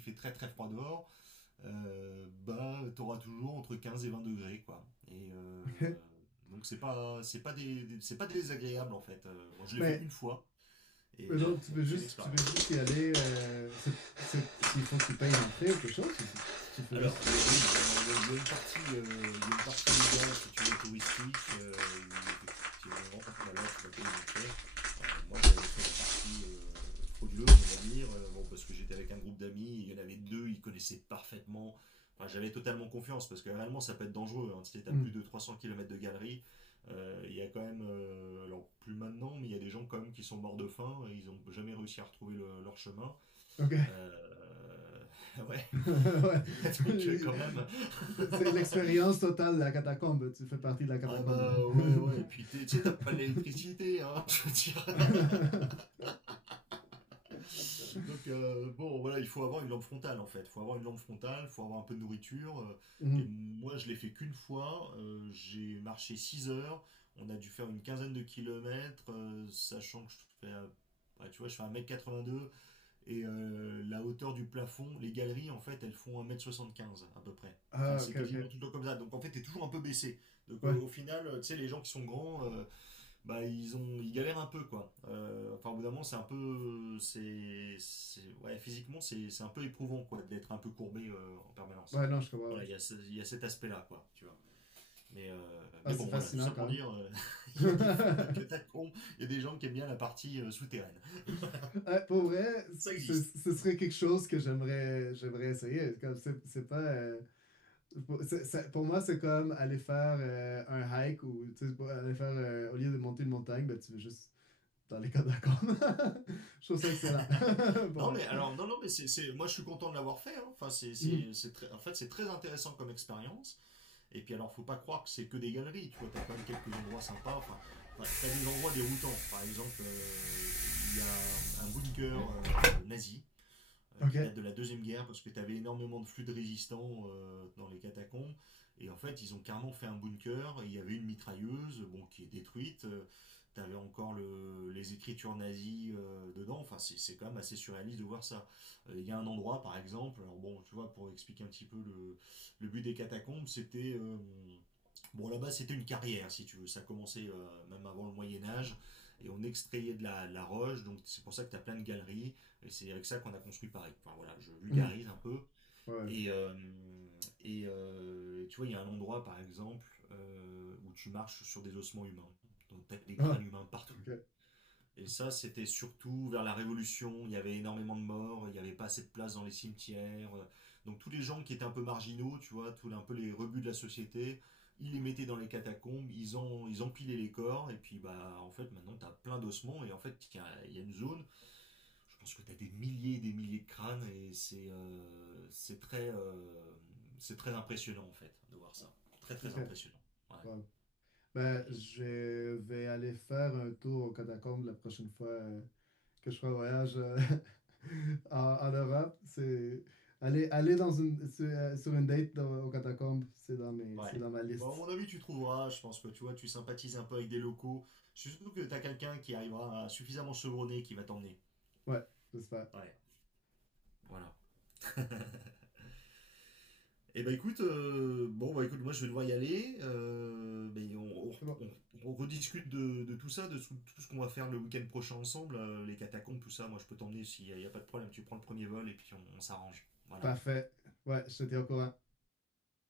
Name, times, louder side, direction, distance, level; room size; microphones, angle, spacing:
voice 1, 0.0-12.5 16.5-22.5 22.8-49.2 51.0-55.8 56.0-70.7 71.2-77.6 77.9-92.0 92.5-98.0 98.3-101.7 102.8-103.2 103.5-103.6 116.8-117.4 117.7-154.6 155.1-172.3 172.7-174.1 174.4-198.9 199.2-199.9 200.3-200.5 201.6-201.8 214.0-214.2 214.5-221.4 222.7-222.9 224.0-224.3 224.8-226.9 227.1-240.3, right 1 dB, 30° right, 0.4 m, -43 dB
voice 2, 11.3-13.9 14.2-16.3 16.7-17.1 34.9-35.1 43.6-43.9 45.7-47.3 48.2-51.5 51.7-52.1 52.7-52.8 54.9-55.7 56.0-56.1 57.3-58.1 63.0-63.3 77.7-78.4 80.6-80.8 91.9-92.6 95.8-96.8 97.6-98.1 101.3-101.4 101.9-102.8 103.1-107.2 107.9-114.2 114.9-118.4 121.0-121.2 134.0-134.3 164.7-164.9 165.9-166.1 173.2-173.4 174.1-174.2 199.6-199.7 200.4-200.6 201.3-205.6 206.3-207.4 207.8-209.1 209.4-209.8 210.2-214.6 221.9-222.0 222.3-222.6 231.4-231.6 240.2-240.6 241.1-241.9, left 1 dB, 50° left, 0.6 m, -34 dB
sound 1, 11.4-11.5 12.0-12.1 12.4-29.2, right 1 dB, 55° right, 0.7 m, -32 dB
sound 2, 125.9-132.8, equal, 5° right, 0.8 m, -38 dB
2.5 x 2.1 x 2.3 m
head